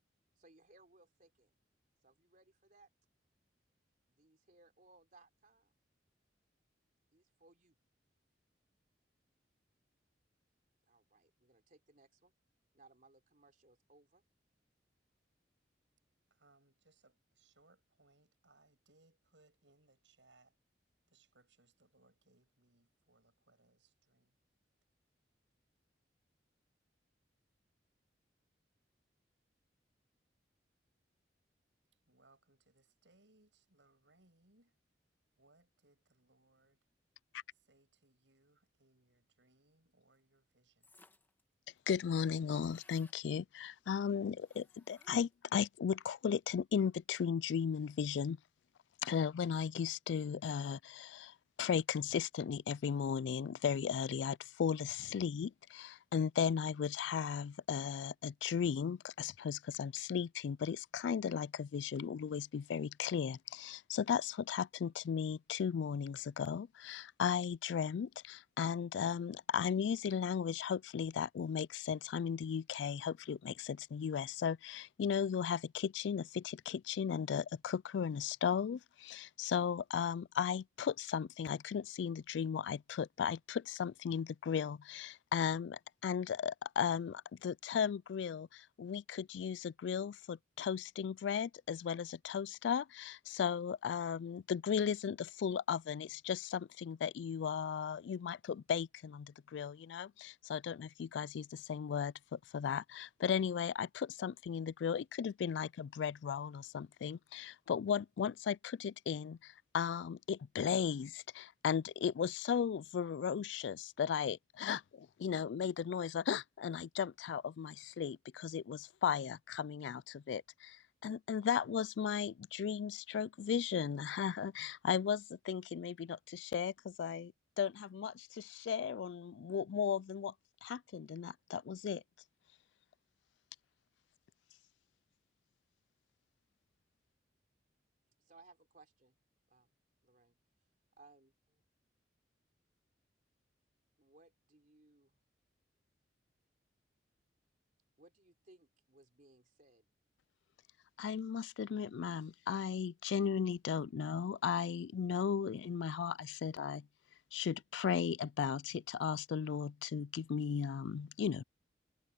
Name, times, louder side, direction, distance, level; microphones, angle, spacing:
voice 1, 0.4-1.5 2.0-2.9 4.1-5.7 7.1-7.8 10.9-12.3 12.7-14.2 138.2-139.1 139.5-139.7 140.0-140.4 141.0-141.6 144.0-145.2 148.0-149.9, right 2 dB, 50° right, 3.7 m, -64 dB
voice 2, 16.3-20.6 21.1-24.4 32.1-34.8 35.4-36.8 37.5-40.9, right 2 dB, 85° right, 7.4 m, -70 dB
sound 1, 40.8-41.4 41.8-41.9 42.0-43.2 44.4-45.5, left 2 dB, 10° left, 2.3 m, -65 dB
voice 3, 41.9-48.4 49.0-130.3 130.6-132.0 151.0-156.9 157.3-161.4, left 7 dB, 70° left, 0.3 m, -36 dB
head